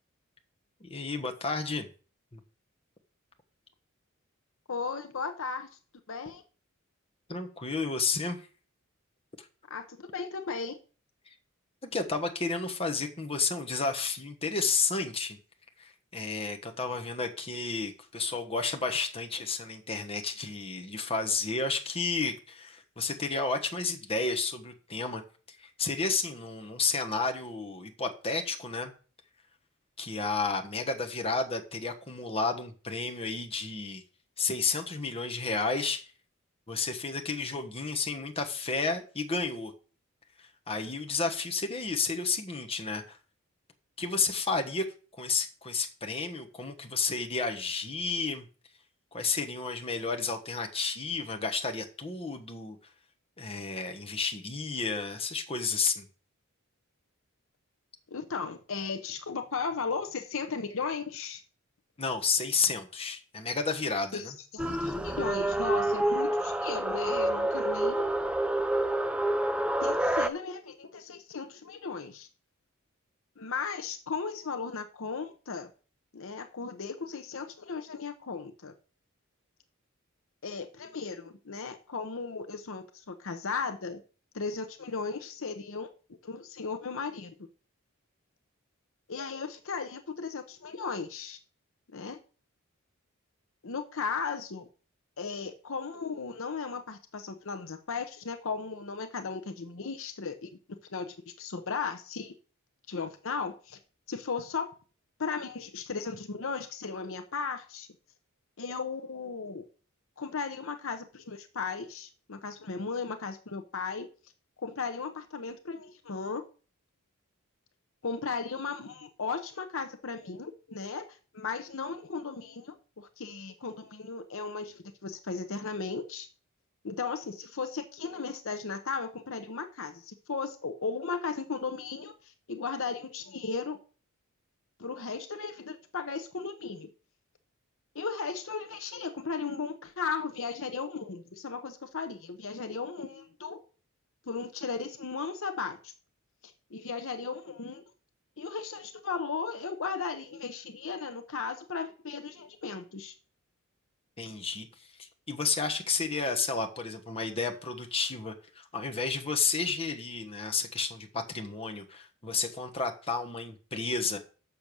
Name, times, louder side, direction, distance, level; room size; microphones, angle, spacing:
voice 1, 0.8-1.9 2.3-2.4 7.3-8.5 9.4-9.5 11.8-15.4 15.8-25.2 25.5-28.9 30.0-34.0 34.4-36.0 36.7-39.7 40.4-43.2 44.0-44.8 45.1-48.4 49.1-52.8 53.4-56.0 62.0-64.3 154.2-164.2, left 4 dB, 30° left, 1.3 m, -31 dB
voice 2, 4.7-5.7 6.1-6.4 9.7-10.8 58.1-61.4 64.1-68.1 69.8-72.3 73.4-75.7 76.1-78.7 80.4-84.0 84.3-85.9 86.2-87.3 89.1-91.4 91.9-92.2 93.6-94.7 95.2-102.3 102.9-103.8 104.1-104.7 105.2-107.9 108.6-109.7 110.2-114.1 114.6-116.4 118.0-121.1 121.3-126.3 126.8-133.8 134.8-136.9 137.9-143.6 144.3-145.9 146.7-147.8 148.4-153.1, left 5 dB, 70° left, 0.8 m, -36 dB
sound 1, 64.6-70.3, right 1 dB, 5° right, 0.6 m, -28 dB
7.0 x 6.8 x 6.2 m
head